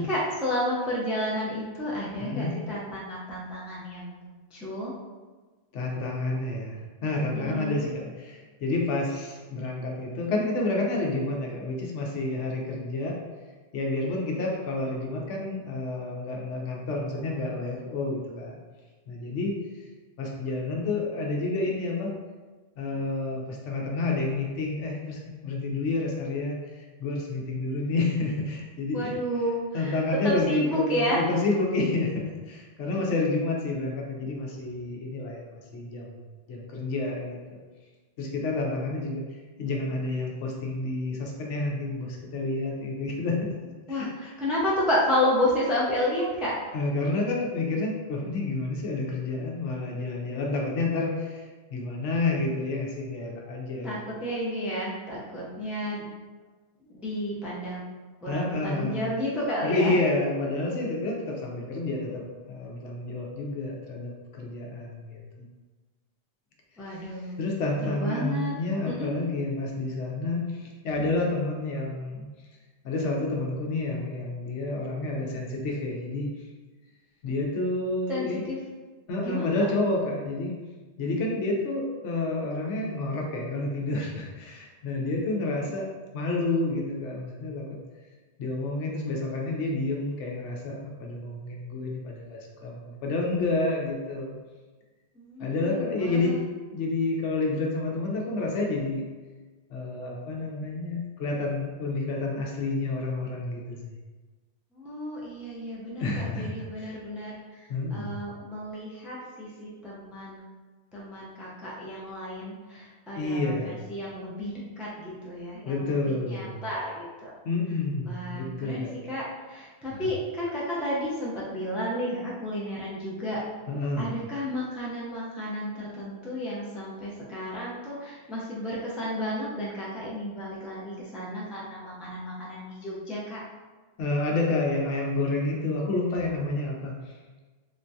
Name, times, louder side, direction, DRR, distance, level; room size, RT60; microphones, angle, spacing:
voice 1, 0.1-4.9 7.3-7.8 28.9-30.0 30.2-31.2 43.9-46.5 53.8-56.0 56.8-57.8 58.2-59.9 66.8-67.4 67.8-68.5 68.9-69.1 78.1-78.6 79.2-79.5 95.1-96.4 104.7-110.4 110.9-113.6 113.9-115.9 116.3-117.3 118.0-119.2 119.5-123.4 124.0-133.4, left 1 dB, ahead, -6 dB, 0.3 m, -31 dB
voice 2, 2.2-2.5 5.7-13.2 13.7-18.5 19.1-19.5 20.2-22.1 22.8-29.1 29.7-37.6 38.2-39.2 39.6-43.4 43.9-44.1 46.7-54.0 58.3-59.1 59.6-65.5 66.8-72.3 72.8-76.3 77.2-78.4 79.1-80.6 81.0-85.9 86.1-87.8 88.4-94.3 95.4-96.4 96.7-99.0 99.7-103.9 106.0-107.0 107.7-108.1 113.2-113.8 115.6-116.6 117.4-118.9 119.9-120.0 123.7-124.1 134.0-137.1, left 2 dB, 80° left, -1 dB, 1.0 m, -29 dB
3.5 x 2.2 x 2.6 m, 1.3 s
omnidirectional pair, 1.2 m